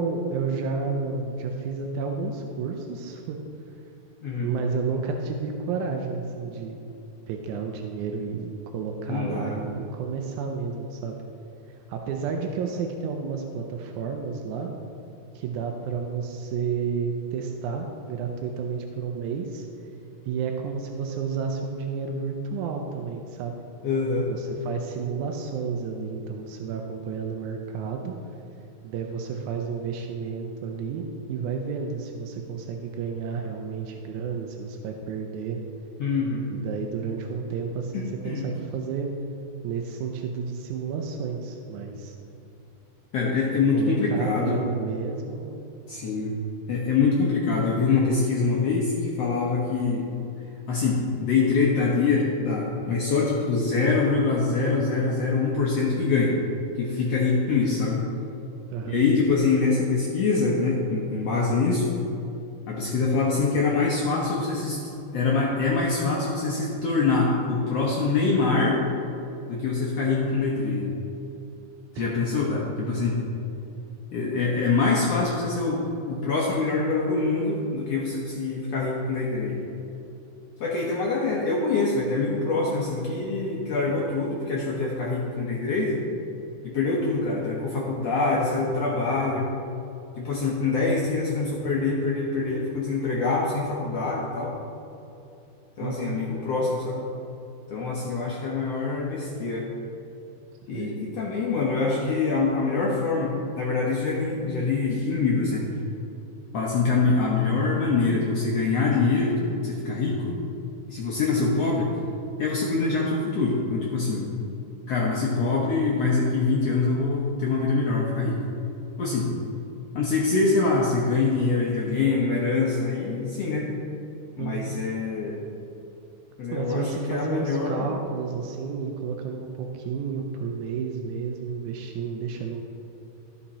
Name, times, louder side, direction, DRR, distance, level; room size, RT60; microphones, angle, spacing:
voice 1, 0.0-3.4 4.4-6.8 7.3-11.2 11.7-14.7 15.3-19.7 20.2-23.6 24.3-28.1 28.8-35.6 36.5-39.1 39.6-42.2 43.7-45.6 58.7-59.0 71.9-72.3 95.8-96.2 100.7-101.0 124.4-124.7 126.5-132.6, right 5 dB, 85° right, 2 dB, 1.7 m, -31 dB
voice 2, 4.2-4.6 9.1-9.7 23.8-24.3 36.0-36.5 37.9-38.4 43.1-44.6 45.9-46.3 46.7-50.1 50.7-56.4 56.8-58.0 58.8-61.9 62.7-64.8 65.1-68.8 69.5-70.9 71.9-73.2 74.1-75.8 76.1-79.6 80.6-86.0 86.6-89.5 90.2-94.6 95.8-97.0 97.7-99.7 100.7-103.3 103.6-105.6 106.5-110.3 110.9-111.9 112.4-114.3 114.9-118.4 119.0-119.3 119.9-123.7 124.4-125.4 126.4-127.9, left 4 dB, 80° left, -4 dB, 1.4 m, -24 dB
12.5 x 5.8 x 4.2 m, 2.8 s
omnidirectional pair, 4.2 m